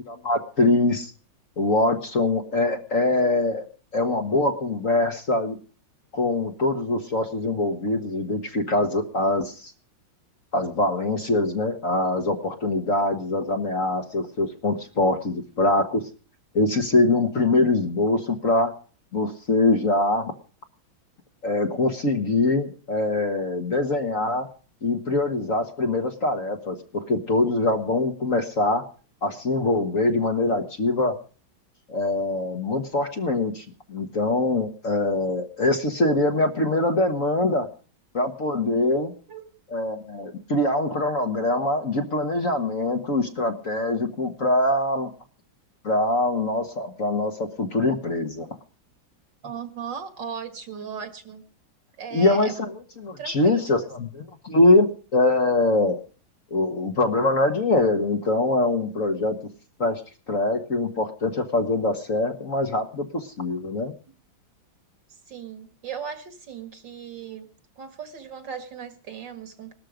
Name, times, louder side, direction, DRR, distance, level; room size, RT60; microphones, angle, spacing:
voice 1, 0.1-1.1 1.6-3.7 3.9-5.6 6.1-9.7 10.5-16.1 16.5-18.7 19.1-20.3 21.4-24.5 24.8-28.8 29.2-31.1 31.9-37.7 38.1-39.1 39.7-45.1 45.8-48.5 52.1-56.0 56.5-59.4 59.8-60.0 60.3-63.9, left 2 dB, 45° left, 5 dB, 1.7 m, -23 dB
voice 2, 49.4-51.4 52.0-52.5 53.2-53.7 65.3-67.5 67.8-69.7, right 7 dB, 60° right, 8 dB, 2.5 m, -37 dB
18.5 x 13.0 x 5.1 m, 0.40 s
omnidirectional pair, 2.2 m